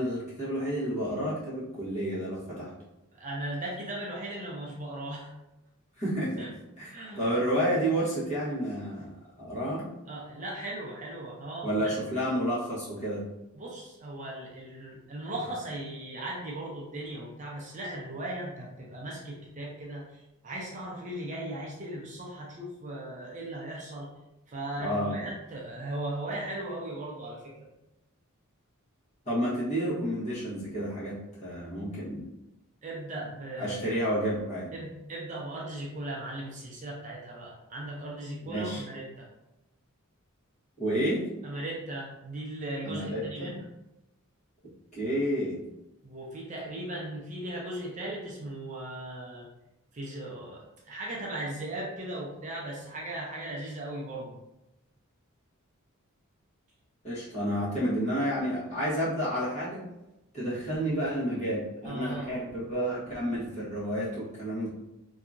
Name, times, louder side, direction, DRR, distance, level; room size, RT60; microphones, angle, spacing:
voice 1, 0.0-2.7 6.0-6.5 6.8-9.9 11.6-13.2 24.8-25.2 29.2-32.3 33.6-34.7 38.4-38.8 40.8-41.3 42.8-43.5 44.9-45.6 57.0-59.8 60.3-64.7, equal, 35° left, -9 dB, 1.1 m, -30 dB
voice 2, 3.2-5.3 6.4-6.5 6.9-7.3 10.1-11.9 13.6-24.1 24.5-27.7 32.8-33.9 34.7-39.3 41.4-43.6 46.0-49.5 49.9-54.3 61.9-62.3, right 1 dB, 35° right, -3 dB, 0.5 m, -38 dB
2.8 x 2.3 x 2.5 m, 0.94 s
head